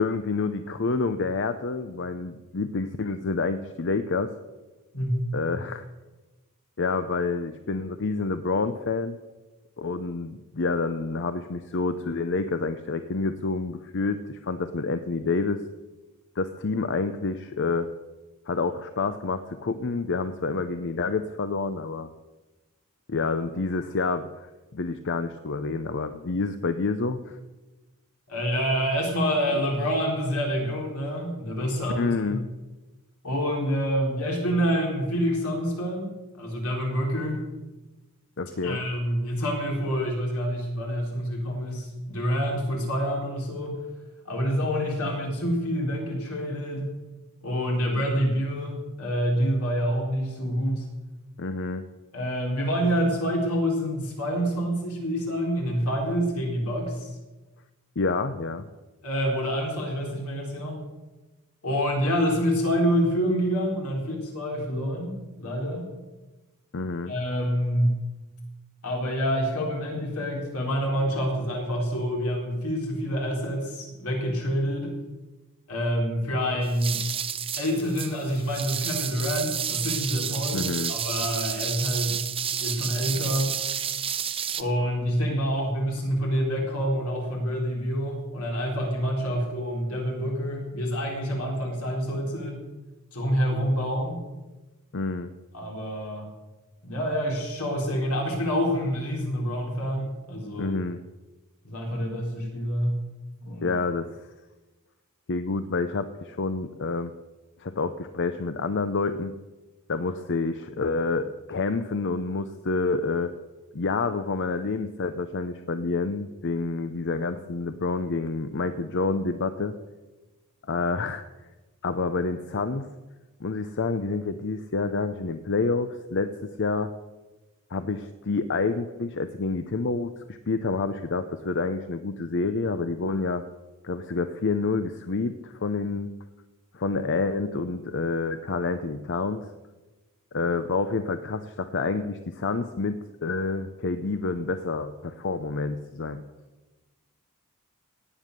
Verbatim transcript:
irgendwie nur die Krönung der Härte. Mein Lieblingsteam sind eigentlich die Lakers. Mhm. Äh, ja, weil ich bin ein riesen LeBron-Fan. Und ja, dann habe ich mich so zu den Lakers eigentlich direkt hingezogen gefühlt. Ich fand das mit Anthony Davis, das Team eigentlich, äh, hat auch Spaß gemacht zu gucken. Wir haben zwar immer gegen die Nuggets verloren, aber ja, und dieses Jahr will ich gar nicht drüber reden. Aber wie ist es bei dir so? Äh, ja, erstmal äh, LeBron ist ja der GOAT, ne? Der Beste. Mm. Und äh, ja, ich bin ein Phoenix Suns-Fan, also Devin Booker. Okay. Ähm, jetzt haben wir vor, ich weiß gar nicht, wann er zu uns gekommen ist, Durant vor zwei Jahren oder so. Aber das ist auch nicht, da haben wir zu viel weggetradet. Und der Bradley Beal äh, Deal war ja auch nicht so gut. Mhm. Äh, wir waren ja zweitausendzweiundzwanzig, würde ich sagen, in den Finals gegen die Bucks. Ja, ja. Äh, oder einundzwanzig, ich weiß nicht mehr ganz genau. Und ja, da sind wir zwei null in Führung gegangen und dann vier zwei verloren, leider. Mhm. Ähm, aber ja, ich glaube im Endeffekt, bei meiner Mannschaft ist es einfach so, wir haben viel zu viele Assets weggetradet ähm, für einen älteren, also ich meine, das ist Kevin Durant, das finde ich sehr toll, mhm. aber er ist halt jetzt schon älter. Und ich denke mal auch, wir müssen von denen wegkommen und auch von Bradley Beal und dann einfach die Mannschaft um Devin Booker, wie es eigentlich am Anfang sein sollte, drum herum bauen. Mhm. Aber ja, ja, ich schaue es sehr gerne. Aber ich bin auch ein riesen LeBron-Fan. Also, mhm. ist einfach der beste Spieler. Und ja, das geht gut, weil ich habe schon, äh, ich hatte auch Gespräche mit anderen Leuten. Da musste ich äh, kämpfen und musste äh, Jahre von meiner Lebenszeit wahrscheinlich verlieren, wegen dieser ganzen LeBron gegen Michael Jordan-Debatte. Äh, aber bei den Suns muss ich sagen, die sind ja dieses Jahr gar nicht in den Playoffs. Letztes Jahr habe ich die eigentlich, als sie gegen die Timberwolves gespielt haben, habe ich gedacht, das wird eigentlich eine gute Serie, aber die wurden ja, glaube ich, sogar vier null gesweept von den von Ant und äh, Karl Anthony Towns. Äh, war auf jeden Fall krass. Ich dachte eigentlich, die Suns mit äh, K D würden besser performen, um ehrlich zu sein.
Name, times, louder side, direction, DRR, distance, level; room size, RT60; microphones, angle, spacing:
voice 1, 0.0-4.3 5.3-5.8 6.8-9.2 9.8-15.6 16.4-17.9 18.5-22.1 23.1-24.5 24.7-27.4 32.0-32.5 38.4-38.8 51.4-51.8 58.0-58.7 66.7-67.1 80.5-80.9 94.9-95.3 100.6-101.0 103.6-104.1 105.3-107.1 107.6-109.3 109.9-113.3 113.7-119.7 120.7-121.2 121.8-122.9 123.4-126.9 127.7-133.4 133.8-136.1 136.7-139.5 140.3-146.2, left 3 dB, 55° left, 10 dB, 0.7 m, -28 dB
voice 2, 4.9-5.4 28.3-32.4 33.2-37.4 38.6-43.8 44.2-46.9 47.4-50.8 52.1-57.2 59.0-60.8 61.6-65.9 67.1-67.9 68.8-74.9 75.7-77.0 77.6-82.2 82.6-83.5 84.6-92.6 93.1-94.2 95.5-96.3 96.8-100.7 101.6-103.0 103.4-103.7, equal, 80° left, 0 dB, 4.3 m, -27 dB
sound 1, 76.6-84.6, right 8 dB, 25° right, 0.6 m, -31 dB
17.0 x 9.2 x 6.7 m, 1.2 s
head